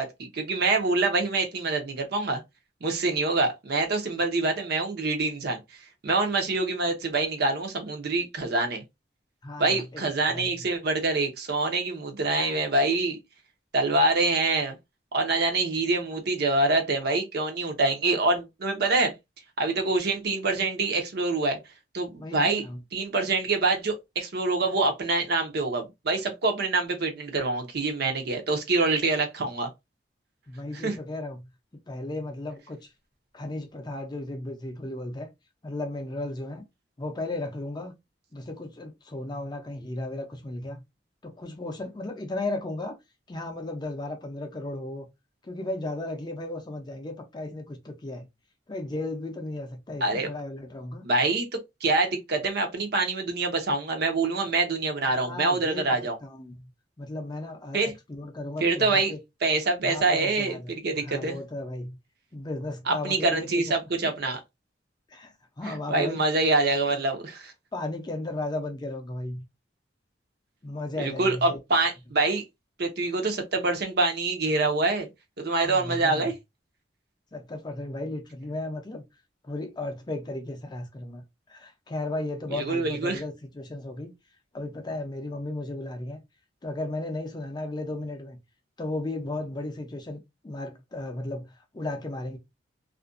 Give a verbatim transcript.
की, क्योंकि मैं बोला भाई मैं इतनी मदद नहीं कर पाऊंगा, मुझसे नहीं होगा। मैं तो सिंपल सी बात है, मैं हूँ ग्रीडी इंसान, मैं उन मछलियों की मदद से भाई निकालूंगा समुद्री खजाने। भाई हाँ खजाने एक से एग्जैक्टली। बढ़कर एक, सोने की मुद्राएं हैं भाई, तलवारें हैं, और ना जाने हीरे मोती जवाहरात है भाई, क्यों नहीं उठाएंगे। और तुम्हें पता है अभी तक ओशियन तीन परसेंट ही एक्सप्लोर हुआ है, तो वही कह भाई रहा हूँ। तीन परसेंट के बाद जो एक्सप्लोर होगा वो अपने नाम पे होगा भाई, सबको अपने नाम पे पेटेंट करवाऊंगा कि ये मैंने किया है, तो उसकी रॉयल्टी अलग खाऊंगा। वही चीज तो कह रहा हूँ कि पहले मतलब कुछ खनिज पदार्थ जो इसे बेसिकली बोलते हैं, मतलब मिनरल जो है वो पहले रख लूंगा। जैसे कुछ सोना वोना कहीं हीरा वीरा कुछ मिल गया तो कुछ पोर्शन मतलब इतना ही रखूंगा कि हाँ मतलब दस बारह पंद्रह करोड़ हो। क्योंकि भाई ज्यादा रख लिए भाई वो समझ जाएंगे पक्का इसने कुछ तो किया है, तो भाई जेल भी तो नहीं जा सकता, इसलिए अरे थोड़ा अलर्ट रहूंगा। भाई तो क्या दिक्कत है, मैं अपनी पानी में दुनिया बसाऊंगा, मैं बोलूंगा मैं दुनिया बना रहा हूँ, मैं हाँ उधर का यही कह राजा हूँ। सकता हूँ। मतलब मैं ना फिर एक्सप्लोर करूंगा फिर कि तो वहां भाई पे पैसा वहां पैसा पे कैसे है, फिर क्या रहे। हाँ दिक्कत है। वो तो है भाई, बिजनेस का अपनी मतलब करेंसी सब कुछ एक अपना, हाँ वहां पे भाई भाई मजा ही आ जाएगा मतलब। पानी के अंदर राजा बन के रहूंगा भाई, मजे आ बिल्कुल। जाएंगे और भाई। पा भाई पृथ्वी को तो सत्तर परसेंट पानी ही घेरा हुआ है, तो तुम्हारे तो और हाँ मजा आ वही, गए। सत्तर परसेंट भाई लिटरली मैं मतलब पूरी अर्थ पे एक तरीके से राज करूंगा। खैर भाई ये तो बहुत बिल्कुल बिल्कुल। हाइपोथेटिकल सिचुएशंस हो गई। अभी पता है मेरी मम्मी मुझे बुला रही है, तो अगर मैंने नहीं सुना ना अगले दो मिनट में तो वो भी एक बहुत बड़ी सिचुएशन मार्क मतलब उड़ा के मारेंगे।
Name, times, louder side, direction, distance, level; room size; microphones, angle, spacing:
voice 1, 0.0-2.4 2.8-5.6 6.0-8.8 9.6-13.2 13.7-14.8 15.1-19.1 19.6-21.6 21.9-22.6 22.9-29.7 30.7-31.0 50.0-50.3 51.0-51.5 51.8-56.2 57.7-57.9 58.6-59.1 59.4-60.6 60.8-61.4 62.9-64.4 65.6-67.5 71.0-72.4 72.8-75.1 75.4-76.3 82.5-83.2, right 3 dB, 60° right, 0.6 m, -25 dB
voice 2, 9.4-10.7 22.2-22.8 30.5-31.5 31.9-32.9 33.3-35.3 35.6-36.6 37.0-37.9 38.3-40.8 41.2-43.0 43.3-45.1 45.4-48.3 48.7-51.0 55.1-56.7 57.0-59.2 59.8-62.0 62.3-63.6 65.1-66.2 67.7-69.4 70.6-71.6 75.6-76.3 77.3-79.0 79.5-81.2 81.5-84.1 84.5-86.2 86.6-88.4 88.8-92.4, left 2 dB, 25° left, 0.4 m, -35 dB
2.4 x 2.2 x 2.4 m
head